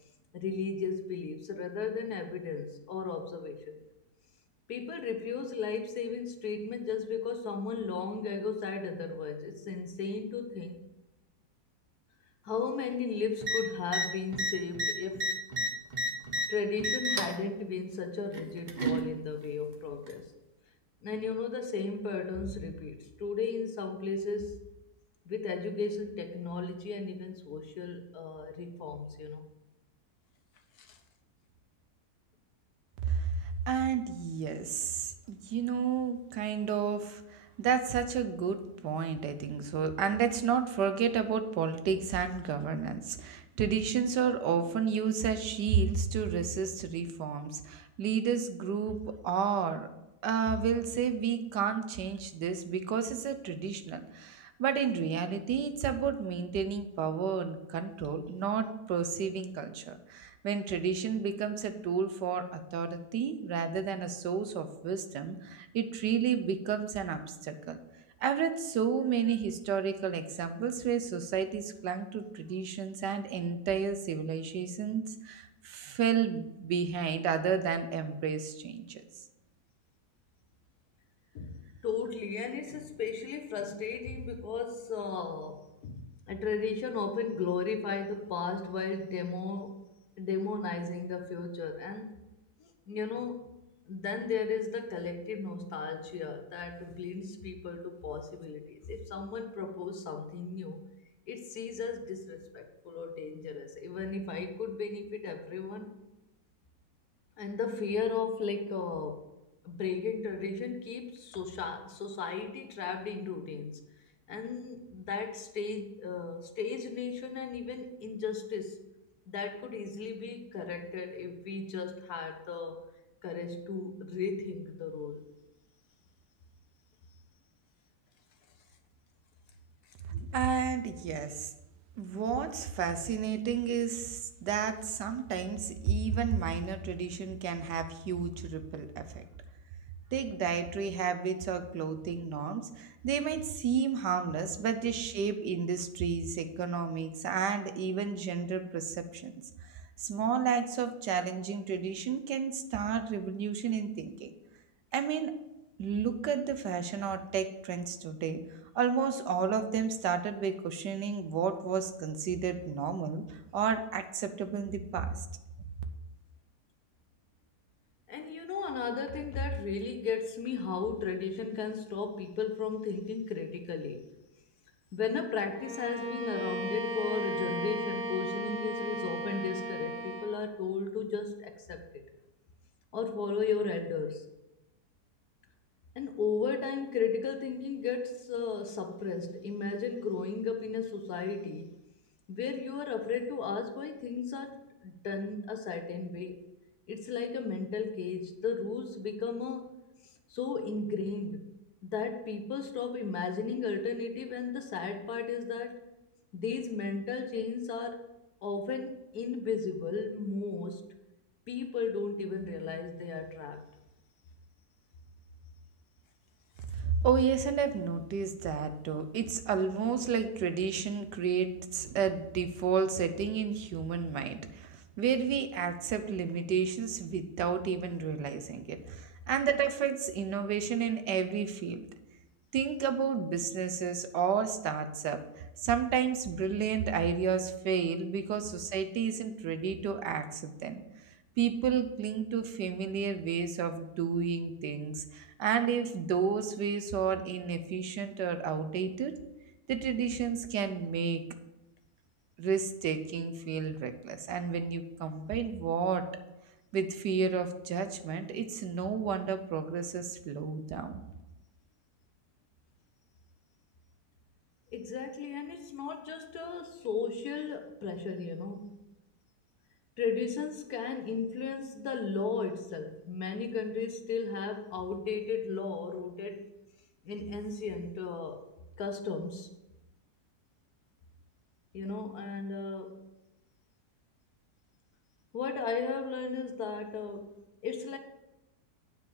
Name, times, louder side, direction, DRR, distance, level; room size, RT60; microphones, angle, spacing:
voice 1, 0.3-3.8 4.7-10.8 12.4-15.3 16.5-20.3 21.0-24.6 25.3-29.5 30.8-31.0 50.4-50.5 81.3-89.7 90.2-92.1 92.9-93.4 93.9-100.8 101.3-106.0 107.4-109.2 109.6-113.8 114.3-118.8 119.3-122.8 123.2-125.2 168.1-174.1 174.9-182.0 182.9-184.3 186.0-191.7 192.3-194.5 194.8-196.4 196.9-199.7 200.3-201.5 201.8-205.8 206.3-208.0 208.4-210.8 211.5-213.6 264.7-268.7 270.0-276.4 277.0-278.4 278.8-279.5 281.7-283.0 285.3-287.3 287.6-288.0, left 5 dB, 70° left, 7 dB, 1.4 m, -35 dB
sound 1, 13.4-13.6 13.9-14.1 14.3-16.5 16.8-17.4 18.3-19.0 20.1-20.2, equal, 35° right, 0.9 m, -30 dB
voice 2, 33.0-49.0 49.2-49.9 50.2-67.8 68.2-79.0 130.1-131.5 132.0-139.2 140.1-149.3 149.7-154.3 154.9-155.3 155.8-158.4 158.7-165.1 216.7-231.8 232.5-240.8 241.4-249.1 249.7-251.2 252.4-256.1 256.7-261.0, right 7 dB, 90° right, 10 dB, 1.4 m, -31 dB
Bowed string instrument, 175.5-180.4, right 1 dB, 65° right, 1.8 m, -36 dB
9.2 x 4.6 x 7.0 m, 0.95 s
omnidirectional pair, 1.8 m